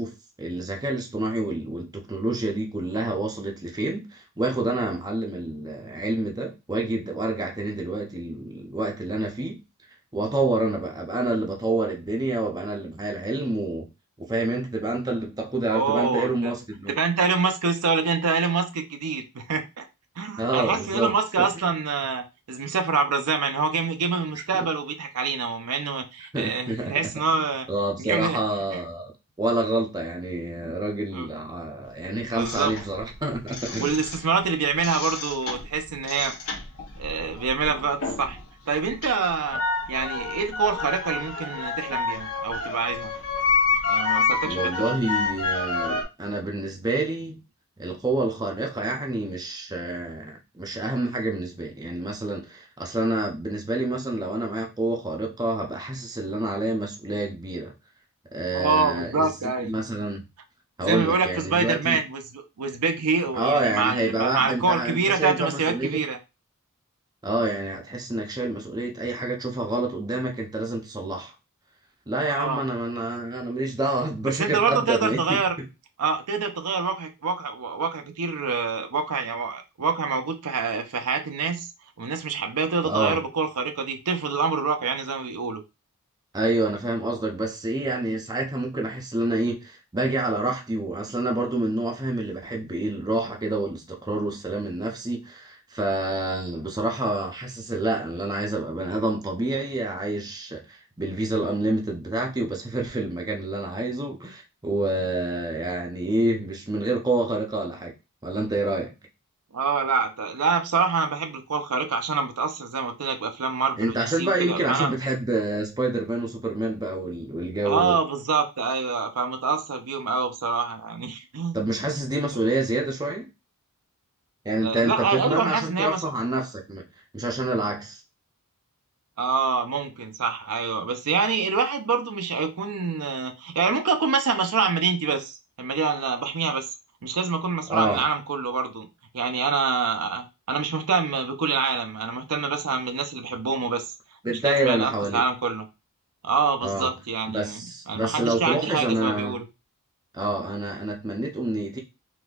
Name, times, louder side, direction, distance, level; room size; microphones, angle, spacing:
voice 1, 0.0-9.6 10.1-13.8 14.2-17.0 20.4-21.5 24.5-24.7 26.3-29.1 29.4-34.0 44.5-47.4 47.8-57.7 58.3-60.2 60.8-62.0 63.3-65.9 67.2-71.3 72.1-75.7 82.8-83.2 86.3-107.9 108.2-108.9 113.8-117.9 121.5-123.3 124.4-126.9 127.1-128.0 137.7-138.0 144.2-145.2 146.6-146.9 147.3-149.4 150.1-151.8, right 2 dB, 15° right, 0.6 m, -28 dB
voice 2, 15.7-16.5 17.0-19.8 20.2-27.7 28.0-28.4 28.7-28.8 31.1-31.3 32.3-32.7 33.8-36.4 37.0-38.4 38.7-39.6 39.9-43.1 43.9-45.0 58.5-59.7 60.8-66.2 72.3-72.6 74.2-75.5 76.0-81.7 82.0-85.6 109.5-114.9 117.6-121.6 124.6-126.0 129.2-136.6 137.0-138.9 139.1-143.8 144.3-145.7 146.2-149.4, right 5 dB, 90° right, 0.6 m, -26 dB
sound 1, 32.4-34.4 34.7-38.4 38.7-46.0, left 4 dB, 65° left, 0.9 m, -28 dB
3.9 x 2.7 x 2.4 m
head